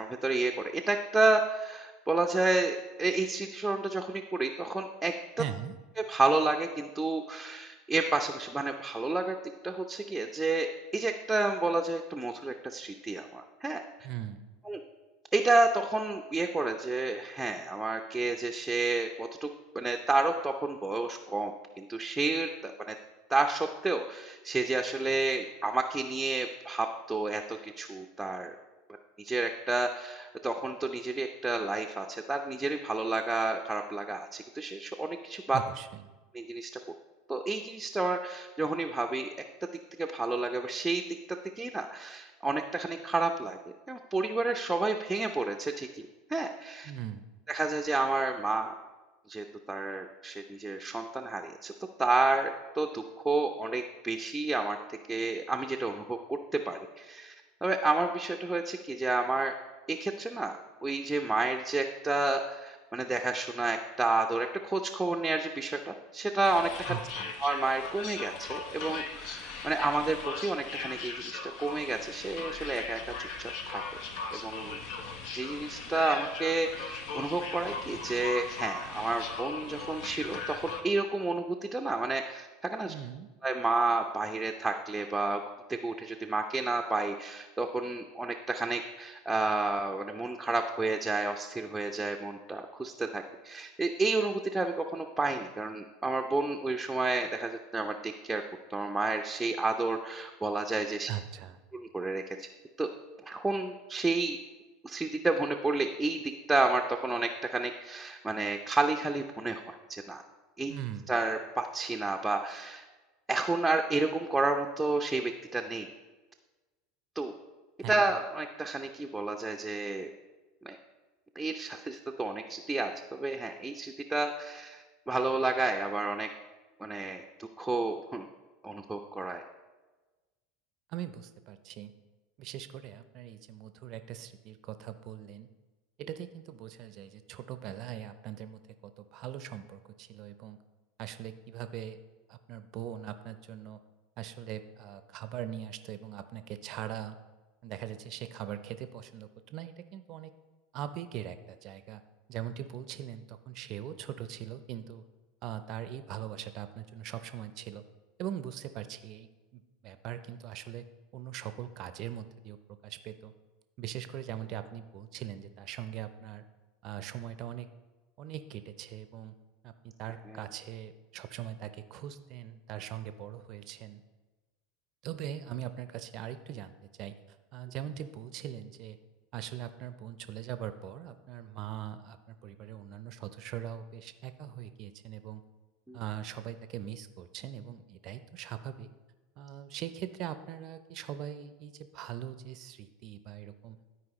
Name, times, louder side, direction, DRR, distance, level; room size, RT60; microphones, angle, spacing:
voice 1, 0.0-5.1 6.1-9.4 9.6-13.8 14.7-14.8 15.3-19.5 19.7-22.9 23.3-28.5 29.2-35.6 36.3-36.7 37.3-39.3 40.0-41.0 41.6-43.6 43.9-46.0 46.3-46.9 47.5-48.7 49.3-51.7 52.0-57.3 57.6-59.5 59.9-60.5 60.8-67.0 67.4-73.8 74.3-74.8 75.3-81.4 81.7-82.9 83.4-85.4 85.7-98.4 98.7-101.1 101.7-102.5 102.8-102.9 103.3-104.4 104.8-106.2 106.5-110.2 110.6-110.7 111.1-112.8 113.3-115.9 117.2-117.3 117.9-120.1 120.6-120.8 121.4-126.3 126.8-128.3 128.6-129.4 185.9-186.0, right 2 dB, 10° right, 3 dB, 0.6 m, -30 dB
voice 2, 5.4-5.8 14.0-14.5 35.5-36.0 46.8-47.2 66.9-67.3 82.9-83.3 101.1-101.6 110.7-111.1 117.8-117.9 130.9-131.9 132.4-135.5 136.0-140.6 141.0-142.0 142.3-143.8 144.2-147.2 147.6-150.3 150.7-152.0 152.3-155.0 155.4-157.8 158.2-160.8 161.1-162.6 162.8-163.3 163.8-166.4 166.8-167.7 168.2-169.3 169.6-174.0 175.0-176.7 177.0-177.1 177.5-179.0 179.3-185.4 185.9-188.9 189.4-193.8, right 11 dB, 50° right, 11 dB, 0.6 m, -41 dB
sound 1, 66.4-80.8, left 4 dB, 65° left, 0.8 m, -39 dB
13.0 x 4.6 x 3.1 m, 1.2 s
hypercardioid pair, 80°, 0 cm